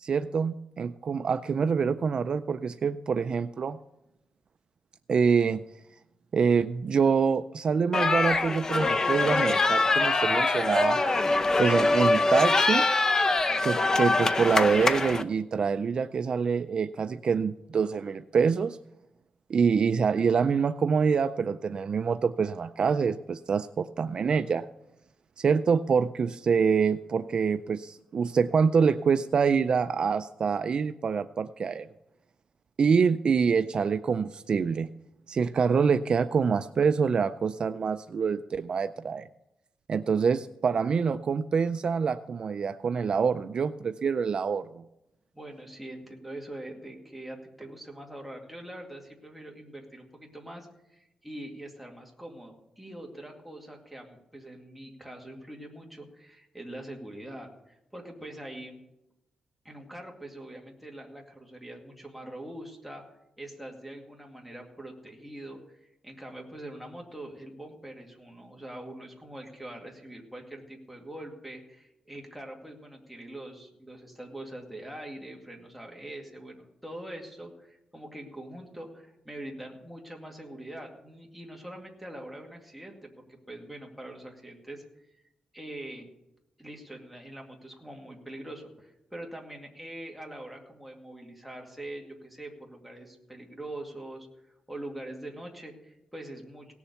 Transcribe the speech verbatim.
¿cierto? En cómo ¿a qué me refiero con ahorrar? Porque es que, por ejemplo, eh, eh, yo sale más barato yo, por ejemplo, ir a mercar, como usted mencionaba, pues en, en taxi, que, que, pues por la B R y, y traerlo y ya que sale eh, casi que en doce mil pesos y, y, sa- y es la misma comodidad, pero tener mi moto pues en la casa y después transportarme en ella, ¿cierto? Porque usted, porque pues usted cuánto le cuesta ir a- hasta ir y pagar parqueadero ir y echarle combustible. Si el carro le queda con más peso, le va a costar más lo del tema de traer. Entonces, para mí no compensa la comodidad con el ahorro. Yo prefiero el ahorro. Bueno, sí, entiendo eso de, de que a ti te guste más ahorrar. Yo la verdad sí prefiero invertir un poquito más y, y estar más cómodo. Y otra cosa que a mí, pues en mi caso influye mucho es la seguridad, porque pues ahí en un carro, pues obviamente la, la carrocería es mucho más robusta, estás de alguna manera protegido. En cambio, pues en una moto el bumper es uno, o sea, uno es como el que va a recibir cualquier tipo de golpe. El carro, pues bueno, tiene los, los, estas bolsas de aire, frenos A B S, bueno, todo esto como que en conjunto me brindan mucha más seguridad. Ni- Y no solamente a la hora de un accidente, porque pues bueno, para los accidentes eh, listo, en la, en la moto es como muy peligroso, pero también eh, a la hora como de movilizarse, yo qué sé, por lugares peligrosos o lugares de noche, pues es mucho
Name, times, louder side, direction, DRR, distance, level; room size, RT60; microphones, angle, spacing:
voice 1, 0.0-3.8 5.1-5.6 6.3-11.0 11.6-12.9 13.6-18.8 19.5-24.7 25.4-31.9 32.8-34.9 35.3-39.3 39.9-44.8, right 6 dB, 45° right, 11 dB, 0.4 m, -26 dB
sound 1, 7.9-15.2, left 3 dB, 30° left, 0.6 m, -24 dB
voice 2, 45.3-58.8 59.6-63.0 63.4-84.8 85.5-86.1 86.6-96.7, right 1 dB, ahead, -1 dB, 2.2 m, -43 dB
17.5 x 7.2 x 6.8 m, 0.88 s
wide cardioid pair, 135°, 2 cm